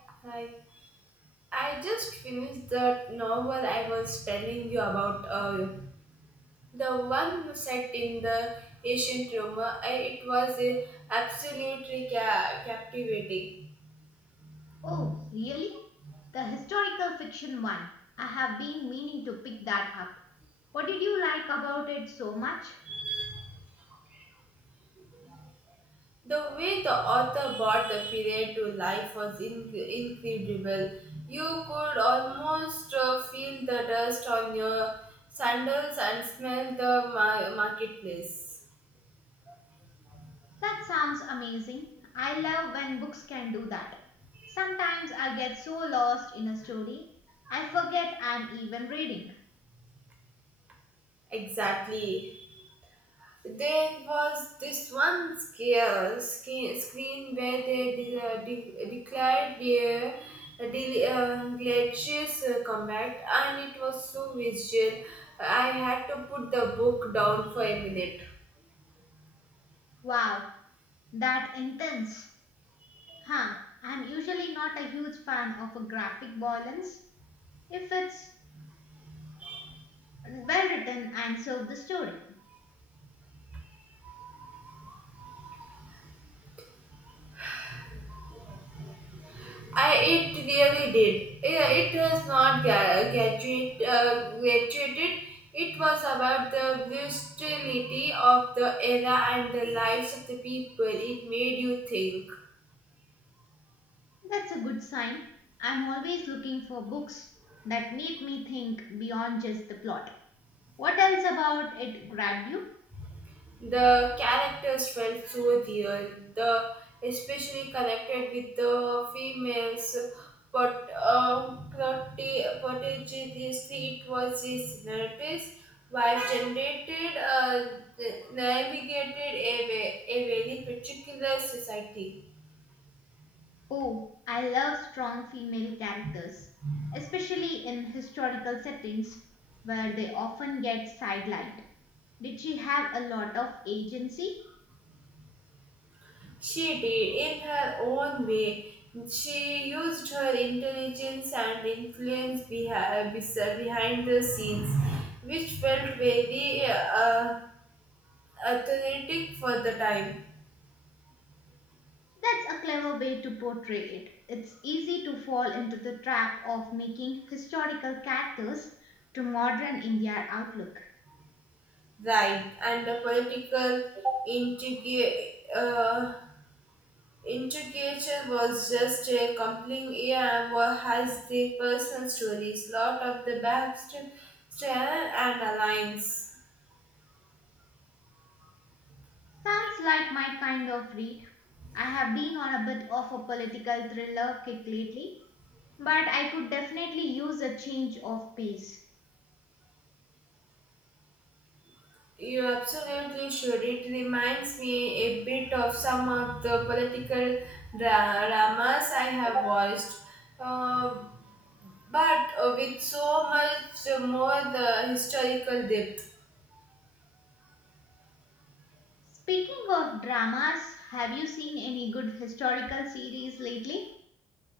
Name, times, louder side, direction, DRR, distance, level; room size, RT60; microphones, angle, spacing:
voice 1, 1.5-5.8 6.7-13.5 14.8-15.3 22.9-23.5 26.2-34.9 35.4-38.2 39.5-39.6 40.1-40.2 44.4-44.6 47.5-47.6 51.3-52.6 53.4-68.3 73.1-73.2 78.5-78.6 79.1-79.8 80.2-80.3 84.0-86.0 87.3-102.4 113.6-116.7 117.0-125.4 125.9-132.1 136.6-137.0 146.2-157.4 158.4-160.2 172.0-176.2 177.2-184.3 184.6-186.2 202.2-211.3 211.6-215.8, right 2 dB, 25° right, 1 dB, 0.5 m, -29 dB
voice 2, 14.8-15.7 16.3-17.9 18.2-20.0 20.7-22.7 40.6-41.8 42.1-43.9 44.6-47.0 47.5-49.3 70.0-70.4 71.1-72.3 73.2-73.6 73.8-77.0 77.7-78.3 80.2-82.2 104.2-105.2 105.6-107.2 107.6-110.0 110.8-112.6 133.7-134.0 134.3-136.3 136.9-139.2 139.6-141.6 142.2-144.3 162.2-164.0 164.3-168.7 169.1-170.9 189.4-191.3 191.7-195.1 195.8-198.8 219.3-223.8, left 4 dB, 70° left, 3 dB, 0.4 m, -32 dB
2.9 x 2.0 x 2.4 m, 0.63 s
cardioid pair, 110°, 6 cm